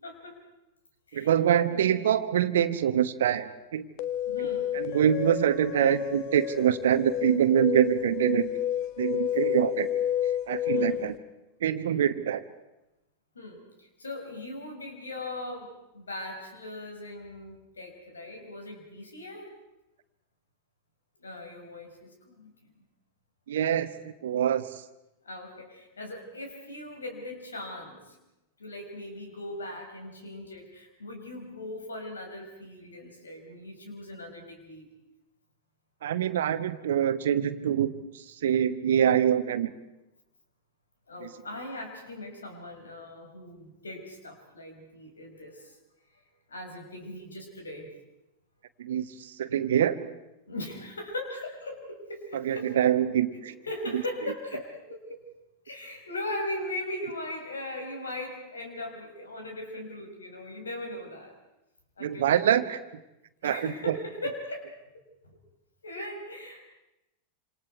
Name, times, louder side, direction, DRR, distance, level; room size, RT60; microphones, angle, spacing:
voice 1, 0.0-0.4 1.1-2.0 4.3-5.0 10.7-11.1 13.3-19.5 21.2-22.5 25.2-28.2 28.6-34.9 41.1-45.8 46.5-47.9 50.5-52.7 53.1-55.2 55.6-61.3 62.0-62.6 63.4-64.8 65.8-66.6, left 1 dB, 75° left, 3 dB, 5.4 m, -39 dB
voice 2, 1.1-3.9 4.4-4.5 4.7-8.5 9.0-9.9 10.5-11.2 11.6-12.4 23.5-24.6 36.0-39.7 41.2-41.3 48.8-50.0 52.4-53.3 53.9-54.0 62.0-62.8 63.4-63.9, right 10 dB, 60° right, 12 dB, 1.2 m, -25 dB
sound 1, 4.0-11.2, left 10 dB, 45° left, 1.4 m, -30 dB
27.5 x 27.0 x 4.7 m, 0.94 s
figure-of-eight pair, 90°, 0 cm